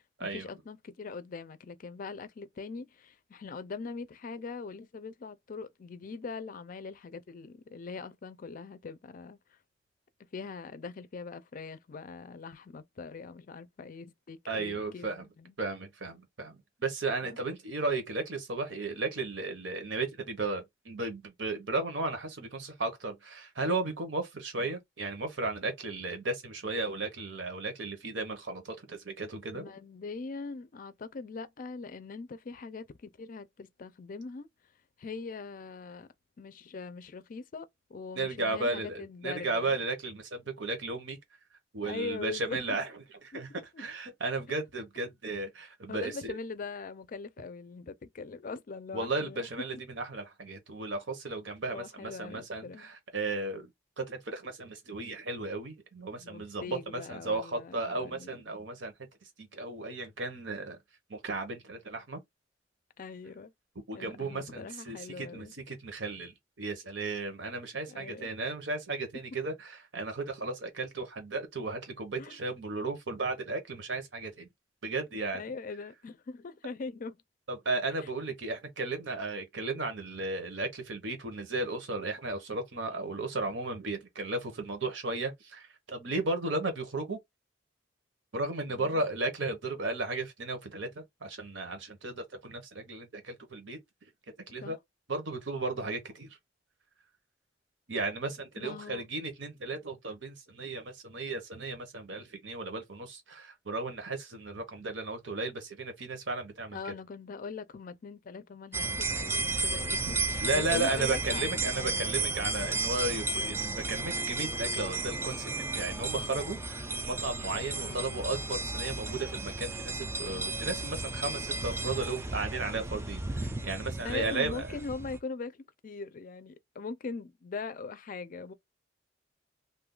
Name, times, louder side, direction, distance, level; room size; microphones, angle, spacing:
voice 1, 0.2-9.4 10.3-15.5 17.2-17.4 24.6-24.7 29.5-34.5 35.0-36.1 36.4-39.7 41.8-42.6 43.5-43.8 45.9-49.5 51.7-52.9 56.2-58.4 63.0-63.5 63.9-65.5 67.9-68.3 72.2-72.4 75.3-77.2 78.0-78.1 88.7-89.0 94.6-94.8 98.6-99.1 106.7-112.2 117.8-118.3 124.0-128.5, left 4 dB, 45° left, 0.4 m, -41 dB
voice 2, 14.5-15.2 15.6-29.6 38.1-41.2 41.7-42.9 43.2-43.5 43.8-46.3 48.9-53.7 54.0-58.9 59.4-60.8 61.1-62.2 63.9-74.5 74.8-75.4 77.5-87.2 88.3-93.8 94.5-94.8 95.1-96.3 97.9-106.8 110.4-124.8, right 3 dB, 80° right, 1.0 m, -35 dB
Cookie triangle traditional, 108.7-125.2, right 2 dB, 15° right, 0.4 m, -34 dB
2.6 x 2.3 x 3.7 m
head